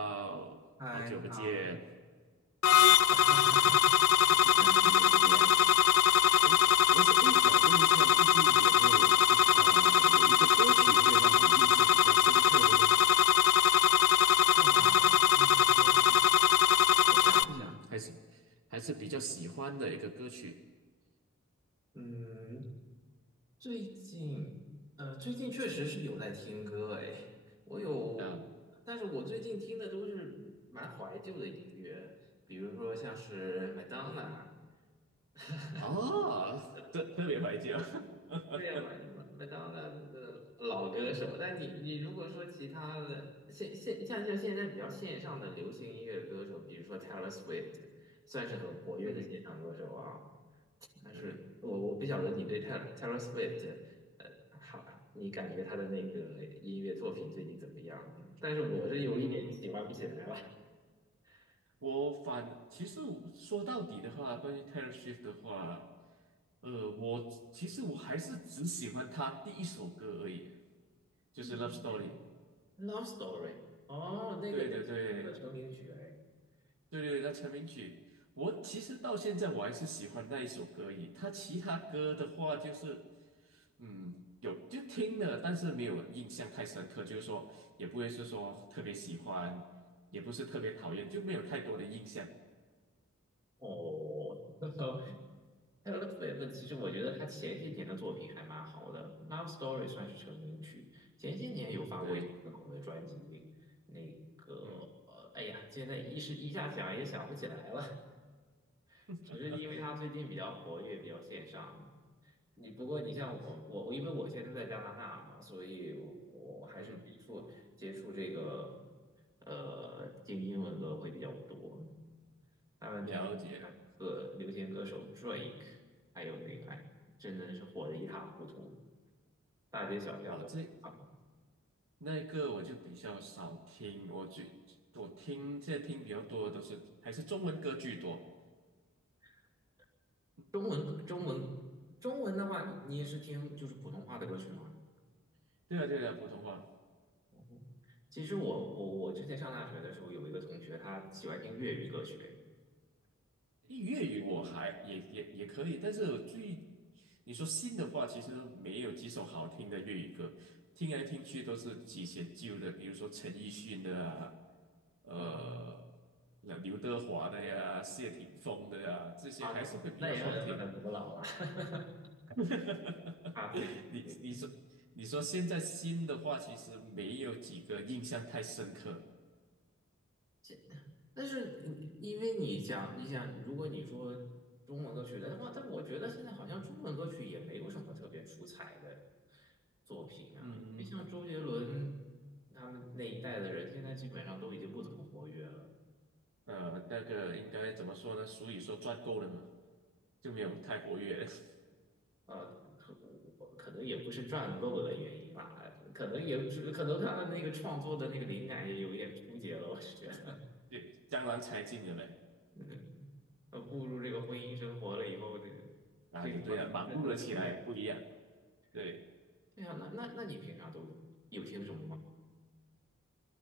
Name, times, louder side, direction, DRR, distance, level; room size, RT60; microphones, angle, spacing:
voice 1, 0.0-0.6 0.9-1.8 4.3-5.0 6.4-6.6 6.9-12.9 17.5-18.4 18.7-20.6 25.7-25.8 28.2-28.5 35.8-38.8 49.0-49.3 51.1-51.4 59.1-59.6 61.8-65.9 66.6-70.6 71.3-72.2 74.5-75.3 76.9-78.0 78.4-83.0 83.5-89.6 90.1-92.3 102.0-102.3 104.6-104.9 109.1-109.6 116.8-117.0 123.0-123.7 130.3-130.7 132.0-134.5 134.9-138.2 140.4-140.5 145.7-146.6 153.7-156.6 157.0-164.3 165.0-165.9 166.4-170.6 172.4-174.5 174.9-179.0 190.4-191.0 196.5-199.5 200.2-201.5 210.7-212.1 216.1-218.0 218.7-219.0, right 2 dB, 70° right, 8 dB, 1.1 m, -40 dB
voice 2, 0.8-1.7 3.1-3.9 4.2-5.8 14.6-16.3 16.9-17.7 21.9-22.7 23.6-24.5 25.0-27.3 27.7-28.3 28.9-32.1 32.5-34.5 35.3-36.0 36.7-37.0 37.8-38.1 38.6-50.3 51.0-60.5 61.2-61.5 71.4-72.1 72.8-74.7 75.1-76.2 93.6-95.2 95.8-103.4 103.9-104.2 104.4-108.0 108.9-109.0 109.3-111.9 112.6-118.8 119.4-122.0 122.8-123.3 123.6-123.7 124.0-125.8 126.1-126.8 127.2-128.8 129.7-130.5 130.8-131.1 139.2-139.4 140.5-141.6 142.0-144.8 147.3-147.7 148.1-152.4 165.2-165.6 169.4-169.7 170.0-171.9 173.3-174.4 180.4-180.9 181.2-184.3 184.7-189.0 189.3-189.5 189.9-192.0 192.5-195.7 202.3-210.4 212.6-213.1 213.5-215.7 216.2-216.5 216.9-217.5 219.6-221.0 221.3-222.0, equal, 15° right, 1 dB, 2.7 m, -42 dB
sound 1, 2.6-17.4, left 10 dB, 85° left, 0.6 m, -23 dB
21.0 x 14.0 x 9.7 m, 1.4 s
head